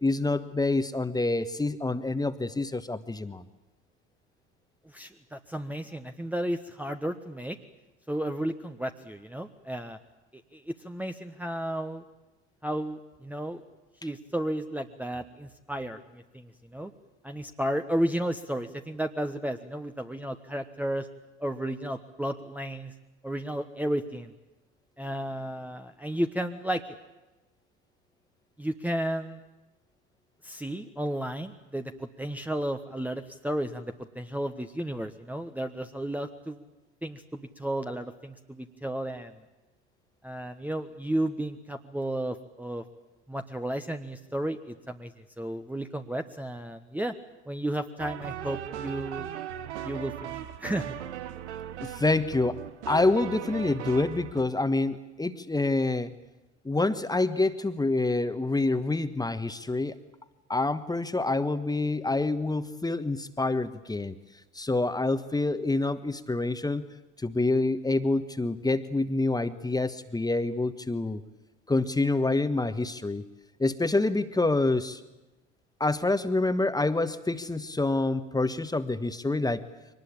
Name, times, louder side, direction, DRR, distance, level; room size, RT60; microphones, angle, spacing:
voice 1, 0.0-3.4 51.8-52.6 52.9-56.1 56.6-60.0 60.5-64.2 64.5-66.9 67.2-71.2 71.7-73.2 73.6-75.0 75.8-79.6, left 2 dB, 10° left, 11 dB, 1.4 m, -27 dB
voice 2, 4.9-7.6 8.1-10.0 10.5-12.0 12.6-13.6 14.0-16.9 17.2-21.1 21.4-22.9 23.2-24.3 25.0-26.8 28.6-29.4 30.4-36.6 37.0-39.3 40.2-42.8 43.3-45.1 45.4-47.1 47.5-49.3 49.8-50.3 50.6-50.9, right 1 dB, 5° right, 4 dB, 1.2 m, -33 dB
sound 1, 48.0-54.4, right 10 dB, 75° right, 1.2 m, -38 dB
23.0 x 19.5 x 8.7 m, 1.1 s
hypercardioid pair, 65°, 34 cm